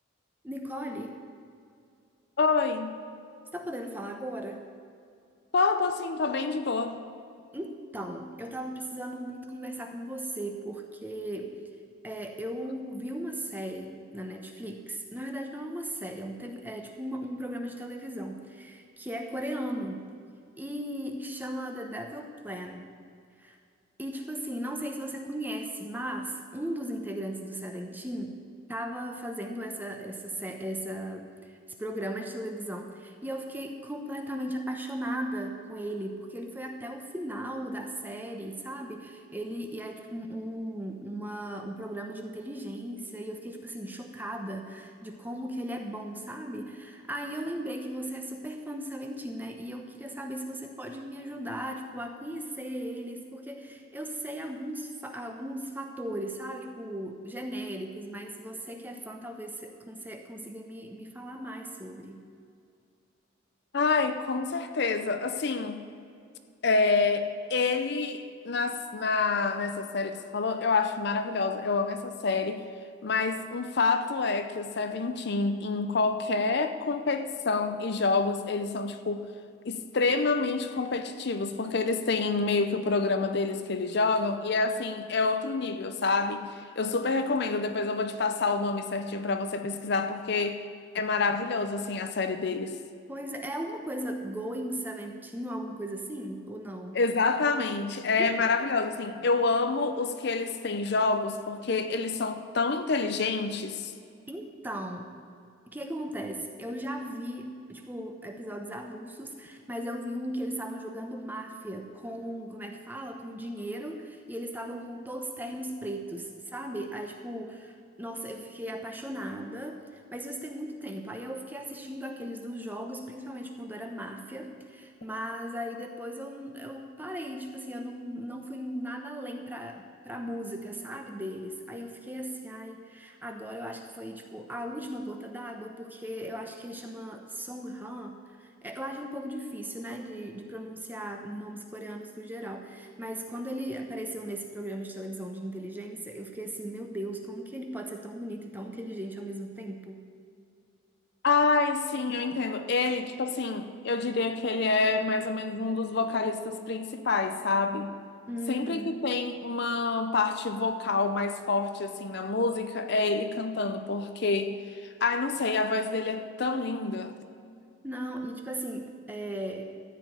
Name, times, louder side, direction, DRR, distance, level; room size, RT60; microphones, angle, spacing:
voice 1, 0.4-1.2 3.5-4.6 7.5-11.6 12.0-20.1 20.6-22.9 23.4-23.6 24.0-28.4 28.7-62.2 93.1-97.0 98.2-98.4 104.3-105.1 105.7-150.0 158.3-159.0 167.8-169.7, right 1 dB, 10° right, 3 dB, 0.9 m, -37 dB
voice 2, 2.4-2.9 5.5-7.0 63.7-65.9 66.6-72.6 73.0-79.3 79.7-90.7 90.9-92.8 96.9-103.9 151.2-157.9 158.5-164.5 164.8-167.1, left 4 dB, 55° left, 9 dB, 0.6 m, -27 dB
14.0 x 5.1 x 9.0 m, 2.4 s
head